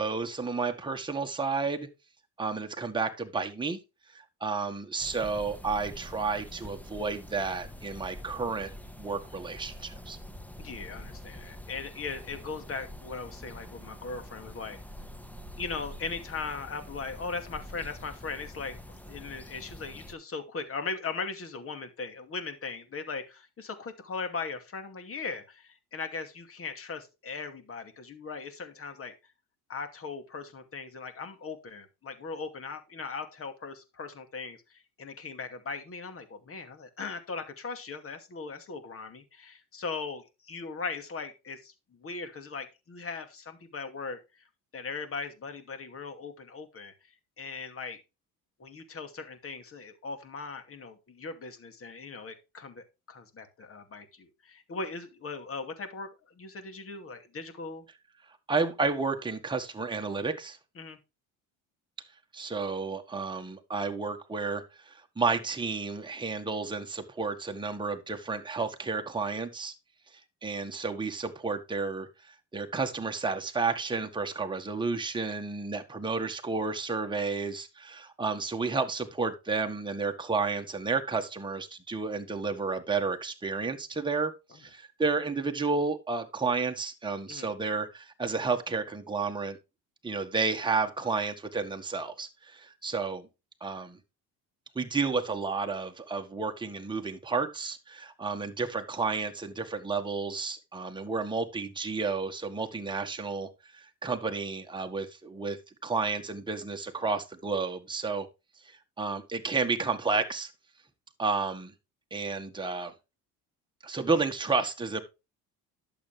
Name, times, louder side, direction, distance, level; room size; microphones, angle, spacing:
voice 1, 0.0-1.9 2.4-3.8 4.1-8.7 9.0-10.2 58.5-60.6 62.3-69.7 70.4-89.6 90.0-93.3 93.6-94.0 94.7-108.3 108.6-110.5 111.2-111.7 112.1-112.9 113.8-115.0, right 4 dB, 15° right, 1.6 m, -31 dB
sound 1, 5.0-20.1, left 1 dB, 5° left, 1.2 m, -46 dB
voice 2, 10.6-14.8 15.6-29.1 29.7-44.4 44.7-48.0 48.6-57.8 60.8-61.0 84.5-84.6 87.3-87.5, left 4 dB, 40° left, 2.4 m, -39 dB
11.5 x 7.0 x 3.4 m
supercardioid pair, 90°, 35 cm